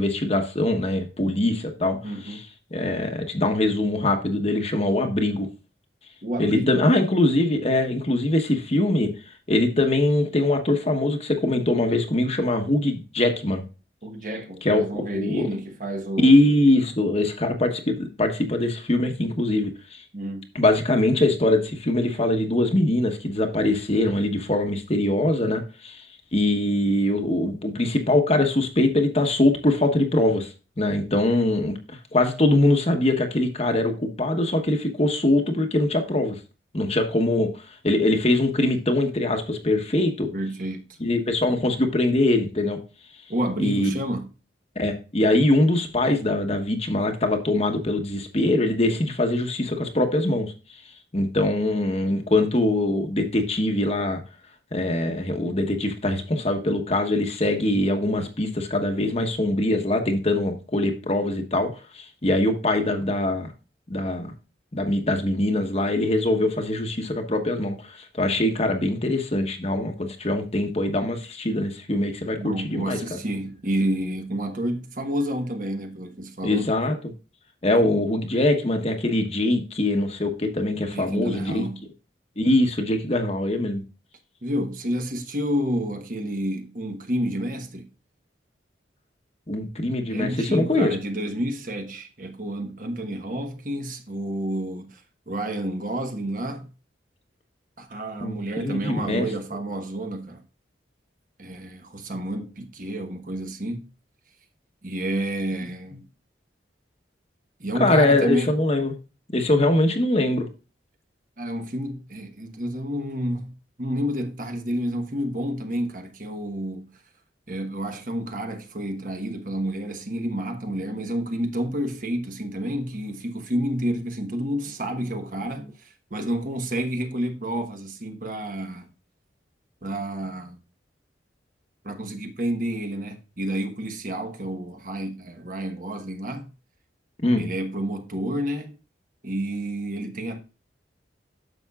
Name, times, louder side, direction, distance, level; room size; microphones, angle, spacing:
voice 1, 0.0-2.0 2.2-2.4 2.7-5.5 6.4-9.1 9.5-13.6 14.6-14.8 15.1-15.5 16.2-20.0 20.5-26.0 26.3-30.5 30.8-36.4 36.7-40.3 41.0-42.8 43.6-43.9 44.7-50.5 51.1-54.2 54.7-63.5 63.9-64.3 64.7-73.2 76.4-77.1 77.6-81.7 82.4-83.8 89.5-91.0 98.2-99.3 107.8-108.9 109.3-110.5 137.2-137.5, left 1 dB, 35° left, 1.1 m, -22 dB
voice 2, 2.0-2.4 6.2-6.9 14.0-16.3 20.1-20.5 40.3-40.8 43.3-44.3 72.2-76.7 80.9-81.9 84.4-87.9 90.1-95.0 95.3-96.7 97.8-100.4 101.4-103.9 104.8-106.0 107.6-108.6 111.4-116.9 117.5-128.9 129.8-130.6 131.8-136.5 137.4-138.7 139.2-140.4, right 1 dB, 45° right, 1.2 m, -30 dB
10.0 x 7.0 x 2.4 m
head